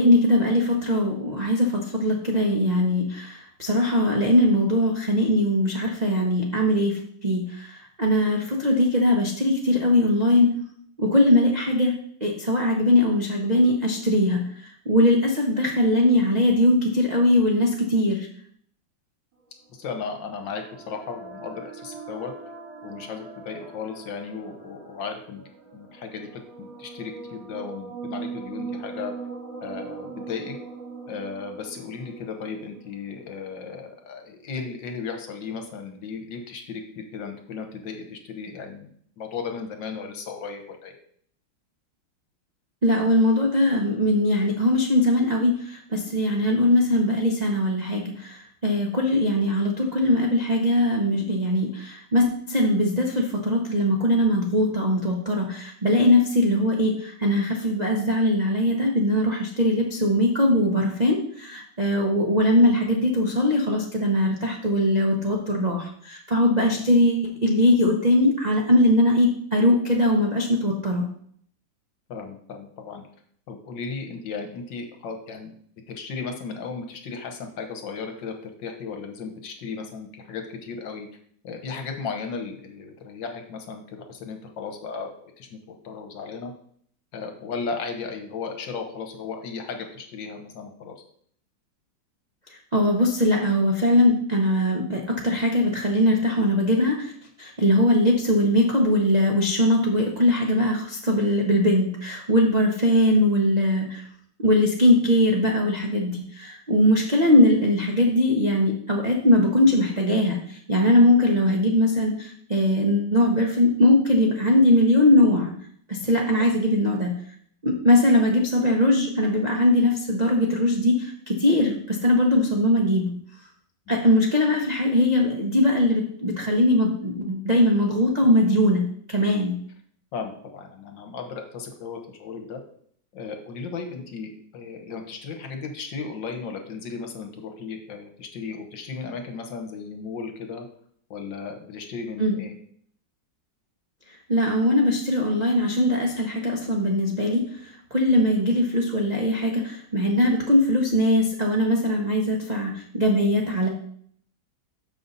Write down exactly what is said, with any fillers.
إني كده بقى لي فترة وعايزة أفضفض لك كده يعني بصراحة لأن الموضوع خانقني ومش عارفة يعني أعمل إيه فيه. أنا الفترة دي كده باشتري كتير أوي أونلاين وكل ما ألاقي حاجة آآ سواء عاجباني أو مش عاجباني أشتريها، وللأسف ده خلّاني عليّا ديون كتير أوي ولناس كتير. بُصّي، أنا أنا معاكِ بصراحة ومقدّر إحساسِك دوّة، ومش عايزِك تتضايقي خالص يعني، و و وعارف إن إن الحاجة دي حتّة إنِّك تشتري كتير ده وإن يكون عليكِ ديون دي حاجة آآ بتضايقِك. آآ بس قولي لي كده طيب أنتِ آآ إيه ال إيه اللي بيحصل ليه مثلًا ليه ليه بتشتري كتير كده؟ أنتِ كل ما بتتضايقي تشتري يعني الموضوع ده من زمان والّا لسه قريب والّا إيه؟ لأ، هو الموضوع ده من يعني هو مش من زمان أوي، بس يعني هنقول مثلًا بقى لي سَنة والّا حاجة. آآ كل يعني على طول كل ما أقابل حاجة مش يعني مثلًا بالذات في الفترات اللي لمّا أكون أنا مضغوطة أو متوترة، بالاقي نفسي اللي هو إيه، أنا هاخفِّف بقى الزعل اللي عليّا ده بإن أنا أروح أشتري لبس وmakeup وبرفان. آآ و ولمّا الحاجات دي توصل لي خلاص كده أنا ارتحت وال والتوتر راح، فاقعد بقى أشتري اللي ييجي قدّامي على أمل إن أنا إيه، أروق كده وما ابقاش متوترة. فاهمِك، فاهمِك طبعًا. طب قولي لي أنتِ يعني أنتِ خ يعني بتشتري مثلًا من أول ما تشتري حاسة إن حاجة صغيرة كده بترتاحي والّا لازم بتشتري مثلًا ك حاجات كتير أوي؟ آآ في حاجات معيّنة ال اللي بتريّحِك مثلًا كده بحيث إن أنتِ خلاص بقى ما بقيتيش متوترة وزعلانة، آآ والّا عادي أي اللي هو شِرا وخلاص، اللي هو أي حاجة بتشتريها مثلًا وخلاص؟ هو بُص لأ، هو فعلًا أنا ب أكتر حاجة بتخلّيني أرتاح وأنا باجيبها اللي هو اللبس والmakeup وال والشنط وكل حاجة بقى خاصة بال بالبنت، والبرفان وال والskin care بقى والحاجات دي. والمشكلة إن ال الحاجات دي يعني أوقات ما باكونش محتاجاها، يعني أنا ممكن لو هاجيب مثلًا آآ نوع perfume ممكن يبقى عندي مليون نوع، بس لأ أنا عايزة أجيب النوع ده. م مثلًا لو هاجيب صابع روج أنا بيبقى عندي نفس درجة الروج دي كتير، بس أنا برضه مصممة أجيبه. أ المشكلة بقى في الح هي ب دي بقى اللي بت بتخلّيني مض دايمًا مضغوطة ومديونة كمان. فاهمِك طبعًا، يعني أنا مقدّر إحساسِك دوّة وشعورِك ده. آآ قولي لي طيب أنتِ آآ لمّا بتشتري الحاجات دي بتشتري أونلاين والّا بتنزلي مثلًا تروحي آآ تشتري وبتشتري من أماكن مثلًا زي مول كده والّا بتشتري من إمم. إيه؟ لأ، هو أنا باشتري أونلاين عشان ده أسهل حاجة أصلًا بالنسبة لي، كل ما ييجي لي فلوس والّا أي حاجة مع إنها بتكون فلوس ناس أو أنا مثلًا عايزة أدفع جمعيات على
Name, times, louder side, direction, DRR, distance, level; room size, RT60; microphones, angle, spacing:
voice 1, 0.0-10.5 11.0-18.3 42.8-71.0 92.7-97.1 97.4-104.0 104.4-115.5 115.9-117.1 117.6-123.2 123.9-129.6 142.2-142.3 144.3-153.7, left 1 dB, 50° right, 0 dB, 0.5 m, -21 dB
sound 1, 19.6-33.7, right 4 dB, 75° right, 2.4 m, -41 dB
voice 2, 19.8-22.3 22.8-29.1 29.6-30.6 31.1-38.9 39.2-40.9 66.7-66.8 72.1-73.0 73.5-75.5 75.9-81.1 81.4-85.1 85.4-85.6 85.8-86.5 87.1-90.9 116.0-116.2 123.9-124.0 130.1-132.6 133.1-140.7 141.1-142.5, left 5 dB, 70° left, 5 dB, 1.7 m, -35 dB
6.9 x 5.7 x 4.0 m, 0.62 s
omnidirectional pair, 2.2 m